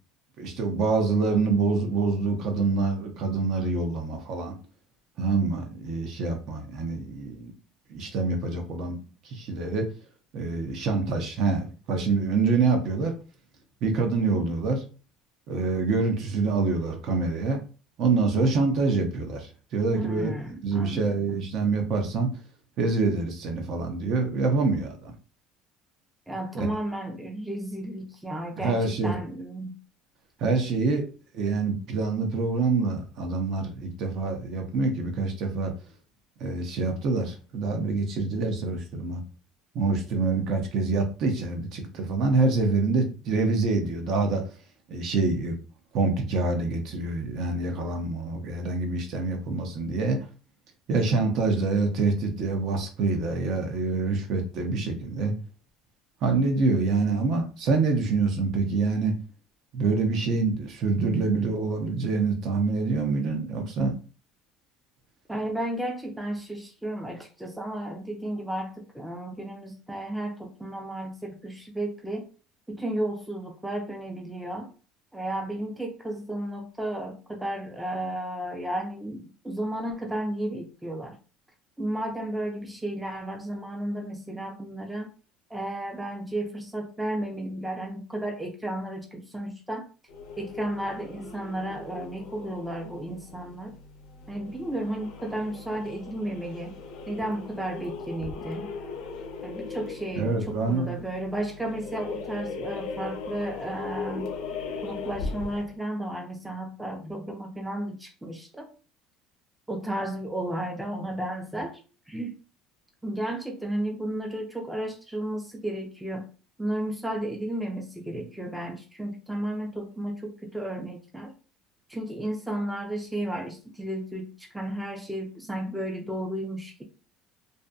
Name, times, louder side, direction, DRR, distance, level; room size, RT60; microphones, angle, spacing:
voice 1, 0.4-4.6 5.2-7.5 7.9-9.0 9.3-9.9 10.3-13.1 13.8-14.8 15.5-17.6 18.0-20.3 20.6-22.3 22.8-25.1 26.5-26.7 28.6-29.2 30.4-31.0 31.3-35.7 36.4-39.2 39.7-44.4 44.9-45.6 45.9-50.2 50.9-55.3 56.2-59.1 59.7-63.9 100.2-101.0, right 3 dB, 50° right, 4 dB, 0.6 m, -26 dB
voice 2, 20.0-21.5 26.3-29.8 65.3-72.3 72.7-74.7 75.1-81.2 81.8-85.1 85.5-89.9 90.4-93.7 94.3-96.8 97.1-98.7 99.4-104.3 104.8-108.7 109.7-111.8 112.1-112.3 113.0-116.3 116.6-121.3 121.9-126.8, right 1 dB, 5° right, 1 dB, 0.4 m, -33 dB
sound 1, 90.1-105.8, left 4 dB, 70° left, 0.6 m, -38 dB
2.5 x 2.5 x 2.3 m, 0.36 s
cardioid pair, 145°, 0 cm